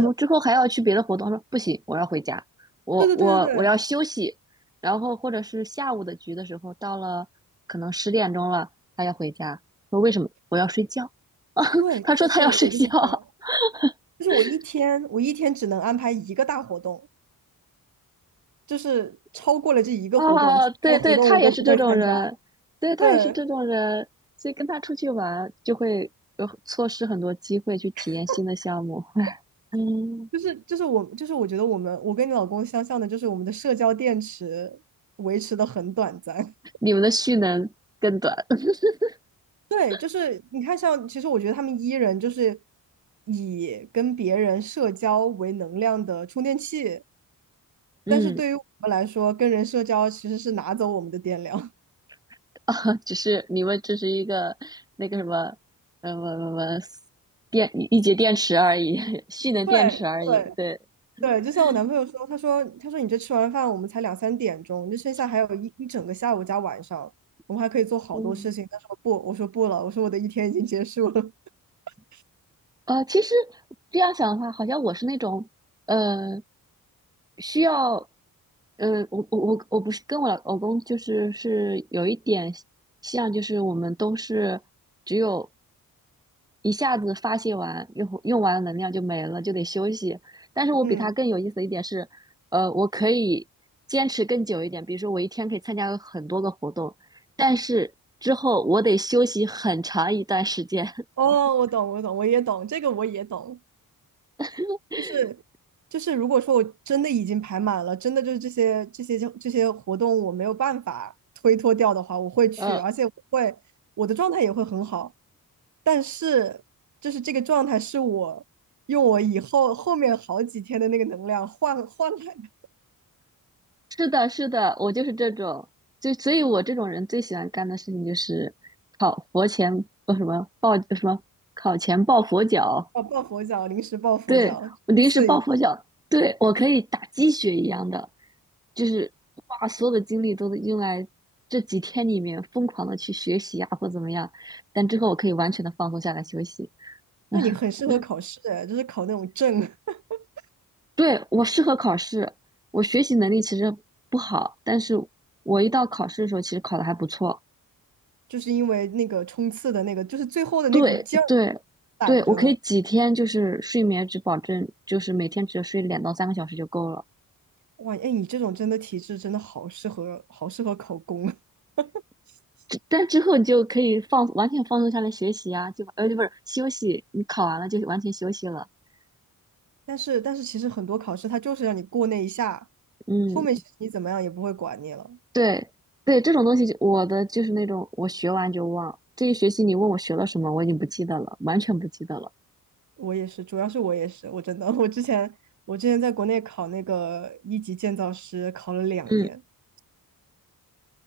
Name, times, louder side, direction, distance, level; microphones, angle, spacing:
voice 1, 0.0-2.4 2.9-4.3 4.8-7.2 7.7-8.7 9.0-9.6 9.9-11.1 11.6-13.9 14.3-14.5 20.2-22.3 22.8-24.0 24.4-26.1 26.4-29.4 29.7-30.3 36.8-37.7 38.0-39.1 48.1-48.4 52.7-55.5 56.0-56.9 57.5-60.7 61.6-61.7 68.1-68.5 72.9-73.5 73.9-75.5 75.9-76.4 77.4-78.0 78.8-82.6 83.0-84.6 85.1-85.5 86.6-92.1 92.5-93.4 93.9-96.9 97.4-97.9 98.2-101.0 104.4-105.2 112.6-112.8 124.0-125.6 126.0-128.5 129.0-131.2 131.6-132.9 134.3-134.5 134.9-135.8 136.1-138.1 138.8-139.1 139.5-141.1 141.5-146.5 146.8-147.0 147.3-147.6 147.9-148.0 151.0-152.3 152.7-153.8 154.1-155.1 155.4-157.4 160.7-161.0 161.3-161.5 162.1-167.0 172.7-178.6 183.1-183.4 185.3-185.7 186.1-192.3 199.1-199.3, right 1 dB, 10° right, 1.6 m, -24 dB
voice 2, 3.0-3.7 11.8-13.2 14.2-17.0 18.7-20.6 20.9-22.2 23.0-23.4 28.0-28.4 30.3-34.8 35.2-36.5 39.7-42.6 43.3-47.0 48.1-51.7 59.7-60.5 61.2-67.1 67.5-68.8 69.0-71.3 72.1-72.2 90.8-91.1 101.2-103.6 105.0-105.4 105.9-111.1 111.4-113.6 114.0-115.1 115.9-116.6 117.0-118.4 118.9-122.5 132.9-134.7 134.9-135.4 147.3-150.2 158.3-161.3 162.0-162.5 167.8-171.3 171.8-171.9 179.9-182.6 183.3-185.2 193.0-195.3 195.7-199.4, right 9 dB, 55° right, 1.1 m, -25 dB
wide cardioid pair, 145°, 35 cm